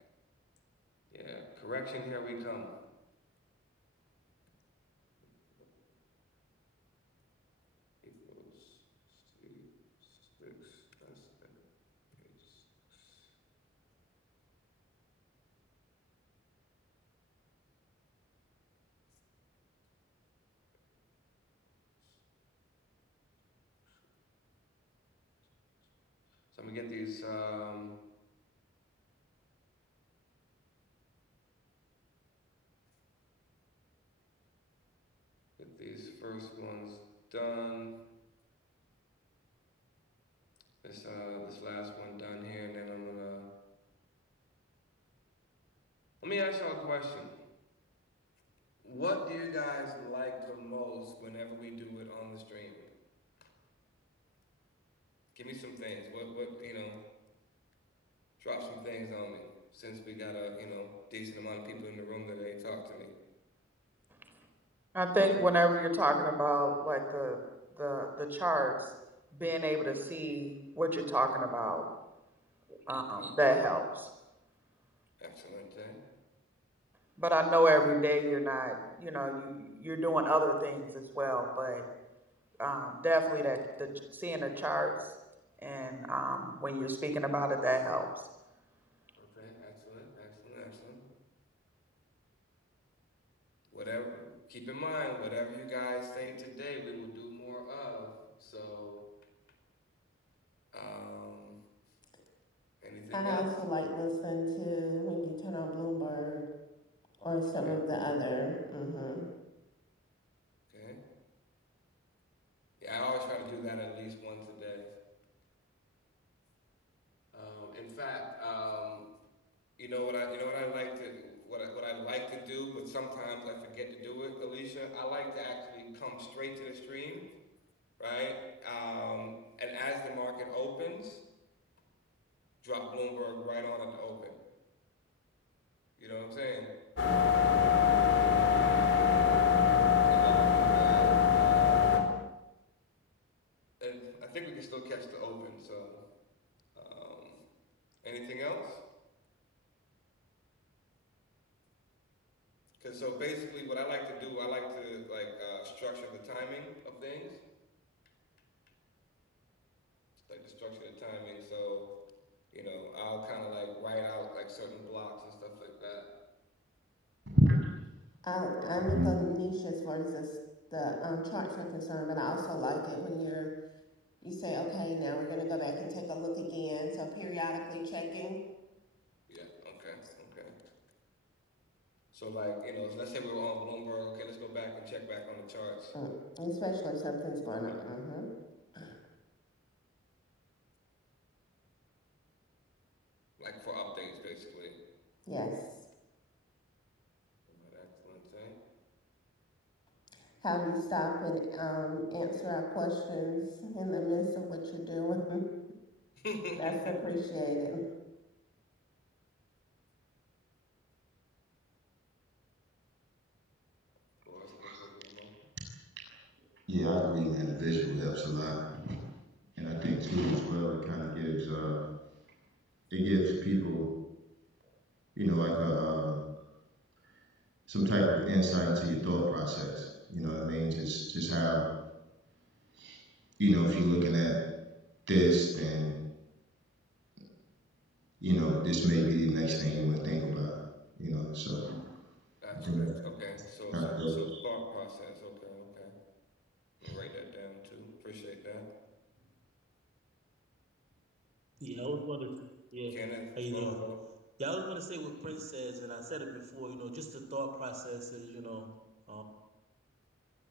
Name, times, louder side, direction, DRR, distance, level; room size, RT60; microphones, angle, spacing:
voice 1, 1.1-2.7 8.0-8.5 9.4-9.6 10.4-11.2 11.4-11.5 12.5-12.6 26.6-27.9 35.6-37.0 37.3-37.9 40.8-43.5 46.2-47.4 48.8-52.8 55.4-57.0 58.4-59.5 59.7-63.1 65.3-65.4 73.2-73.3 75.2-76.0 89.2-91.1 93.7-98.1 98.4-99.0 100.7-101.5 102.8-103.5 107.6-107.8 108.1-108.4 110.7-111.0 112.8-114.9 117.3-119.0 119.8-127.2 128.0-131.2 132.6-134.4 136.0-136.7 140.1-141.9 143.8-146.0 146.8-147.4 148.0-148.8 152.8-157.3 160.3-161.9 162.5-166.1 179.3-180.5 182.1-185.9 187.7-187.8 193.4-194.8 197.5-198.5 206.2-206.9 214.3-215.3 242.4-245.9 246.8-248.7 252.9-253.2 253.5-254.0, left 2 dB, 55° left, 8 dB, 5.0 m, -40 dB
voice 2, 64.9-67.4 67.8-68.9 69.3-71.8 72.9-74.1 77.2-81.8 82.6-84.9 85.6-88.0, right 1 dB, 10° right, 6 dB, 4.5 m, -30 dB
voice 3, 103.1-106.4 107.2-109.3 168.2-170.3 170.7-173.5 174.2-178.4 185.9-186.1 186.4-188.3 188.7-189.0 195.3-195.5 200.4-205.4 206.6-207.8, left 1 dB, 25° left, 4 dB, 6.1 m, -35 dB
room tone empty train station quiet, 137.0-142.0, left 7 dB, 75° left, 5.1 m, -24 dB
voice 4, 168.6-169.1 214.6-214.8 216.7-218.5 218.8-219.0 219.6-221.8 222.9-223.9 225.2-226.2 227.7-231.7 232.8-233.0 233.4-234.3 235.1-236.0 238.2-240.5 241.0-241.8 242.6-242.9 243.7-244.1 246.8-246.9, equal, 65° right, 0 dB, 7.3 m, -30 dB
voice 5, 251.6-252.3 252.7-253.0 253.4-253.8 254.4-258.7 259.1-259.2, right 1 dB, 35° right, 8 dB, 4.0 m, -39 dB
25.5 x 22.0 x 9.0 m, 0.96 s
head